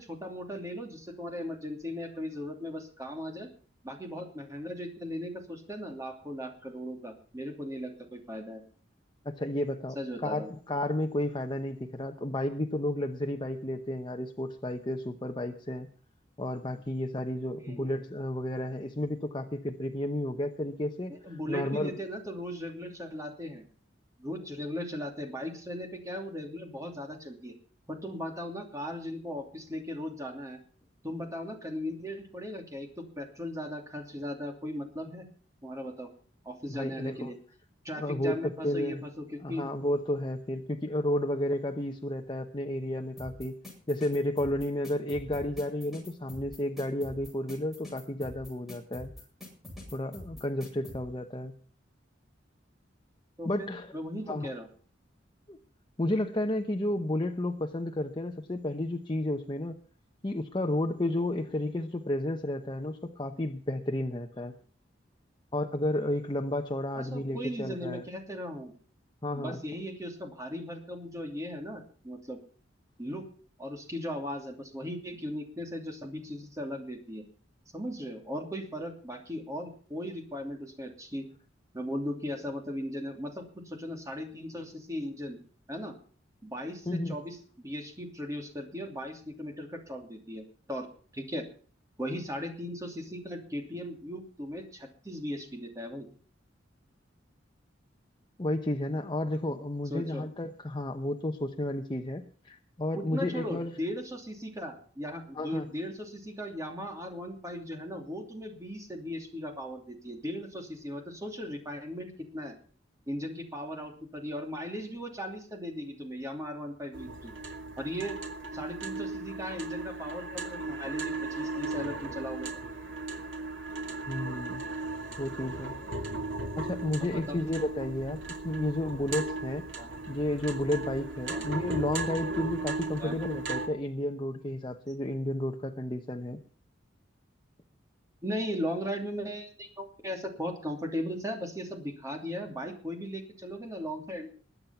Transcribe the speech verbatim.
छोटा मोटा ले लो जिससे तुम्हारे इमरजेंसी में या कभी जरूरत में बस काम आ जाए। बाकी बहुत महंगा जो इतना लेने का सोचते हैं ना, लाखों लाख करोड़ों का, मेरे को नहीं लगता कोई फायदा है। अच्छा ये बताओ, सच बता कार रहा हूँ। कार में कोई फायदा नहीं दिख रहा, तो बाइक भी तो लोग लग्जरी बाइक लेते हैं यार, स्पोर्ट्स बाइक है, सुपर बाइक्स हैं, और बाकी ये सारी जो बुलेट्स वगैरह है, इसमें भी तो काफी फिर प्रीमियम ही हो गया एक तरीके से। नहीं तो बुलेट भी नॉर्मल। लेते हैं ना तो रोज रेगुलर चलाते हैं, रोज रेगुलर चलाते हैं। बाइक्स रहने पे क्या है, वो रेगुलर बहुत ज्यादा चलती है। पर तुम बताओ ना, कार जिनको ऑफिस लेके रोज जाना है, तुम बताओ ना कन्वीनियंट पड़ेगा क्या? एक तो पेट्रोल ज्यादा, खर्च ज्यादा, कोई मतलब है तुम्हारा बताओ ऑफिस भाई जाने आने के देखो, लिए? ट्रैफिक वो जाम तो में फंसो, फिर, ये फंसो, क्योंकि हाँ वो तो है फिर, क्योंकि रोड वगैरह का भी इशू रहता है अपने एरिया में काफ़ी। जैसे मेरे कॉलोनी में अगर एक गाड़ी जा रही है ना, तो सामने से एक गाड़ी आ गई फोर व्हीलर, तो काफ़ी ज़्यादा वो हो जाता है, थोड़ा कंजस्टेड सा हो जाता है। तो बट फिर मैं वही तो कह हाँ, रहा हूँ। मुझे लगता है ना कि जो बुलेट लोग पसंद करते हैं ना, सबसे पहली जो चीज़ है उसमें ना, कि उसका रोड पे जो एक तरीके से जो प्रेजेंस रहता है ना, उसका काफ़ी बेहतरीन रहता है। और अगर एक लंबा चौड़ा बस आदमी अब लेके कोई चल रीजन है, रहा मैं है। कहते रहा हूँ। हाँ हाँ। बस यही है कि उसका भारी भरकम जो ये है ना, मतलब लुक, और उसकी जो आवाज है, बस वही एक यूनिकनेस है जो सभी चीजों से अलग देती है। समझ रहे हो? और कोई फर्क, बाकी और कोई रिक्वायरमेंट उसमें अच्छी मैं बोल दूं कि ऐसा मतलब इंजन है, मतलब कुछ सोचो ना, साढ़े तीन सौ सीसी इंजन है ना, बाईस से हम्म, चौबीस बीएचपी प्रोड्यूस करती है और बाईस न्यूटन मीटर का टॉर्क देती है, टॉर्क, ठीक है। वही साढ़े तीन सौ सीसी का केटीएम ड्यूक तुम्हें छत्तीस बीएचपी देता है भाई। वही चीज़ है ना। और देखो मुझे सोचो, जहाँ तक, हाँ वो तो सोचने वाली चीज़ है। और उतना मुझे एक छोड़ो, और, डेढ़ सौ सीसी का, यहाँ हाँ हाँ। डेढ़ सौ सीसी का यामा आर वन फाइव जो है ना, वो तुम्हें बीस बीएचपी का पावर देती है, डेढ़ सौ सीसी में। तो सोचो रिफाइनमेंट कितना है इंजन की पावर आउटपुट पर ही, और माइलेज भी वो चालीस का दे देगी तुम्हें, यामा आर वन फाइव की। और ये साढ़े तीन सौ सीसी का है, इंजन का पावर कम है, माइलेज पच्चीस तीस अगर तुम चलाओगे हम्म, वो चीज़ है। अच्छा मुझे तो एक चीज़ ये बताओ। बताइए आप कि ये जो बुलेट्स हैं, ये जो बुलेट बाइक है, ये लॉन्ग राइड के लिए काफ़ी हाँ। कंफर्टेबल रहता है क्या इंडियन रोड के हिसाब से, जो इंडियन रोड का कंडीशन है? नहीं, लॉन्ग राइड में मैं नहीं कहूँगा कि ऐसा बहुत कंफर्टेबल सा है, बस ये सब दिखा दिया है। बाइक कोई भी लेके चलोगे ना लॉन्ग राइड,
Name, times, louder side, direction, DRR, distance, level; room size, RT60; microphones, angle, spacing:
voice 1, 0.0-3.5 3.8-8.6 9.9-10.5 17.6-17.9 21.1-23.6 24.2-27.5 27.9-30.6 31.0-35.3 35.6-36.1 36.4-37.3 37.8-39.6 53.4-54.7 66.9-68.7 69.3-72.4 73.0-73.3 73.6-77.2 77.7-81.3 81.7-85.4 85.7-85.9 86.4-90.9 91.1-91.5 92.0-96.1 99.9-100.2 102.9-112.6 113.1-117.3 117.8-118.2 118.5-122.5 127.0-127.4 129.8-129.9 131.3-131.5 133.0-133.2 138.2-144.3, equal, 15° right, 3 dB, 2.8 m, -37 dB
voice 2, 9.2-15.9 16.4-21.9 36.7-37.3 38.0-39.0 39.4-43.6 43.9-49.1 49.9-51.5 53.4-53.9 54.3-54.5 55.5-55.6 56.0-59.8 60.2-64.5 65.5-68.1 69.2-69.6 86.9-87.2 98.4-103.8 105.3-105.7 124.1-124.6 125.2-125.8 126.6-129.6 130.1-136.4, left 1 dB, 25° left, 5 dB, 0.9 m, -32 dB
sound 1, 43.2-51.0, left 1 dB, ahead, 7.9 m, -45 dB
sound 2, 116.9-133.7, right 3 dB, 85° right, 2.5 m, -36 dB
21.5 x 8.8 x 5.8 m, 0.43 s
head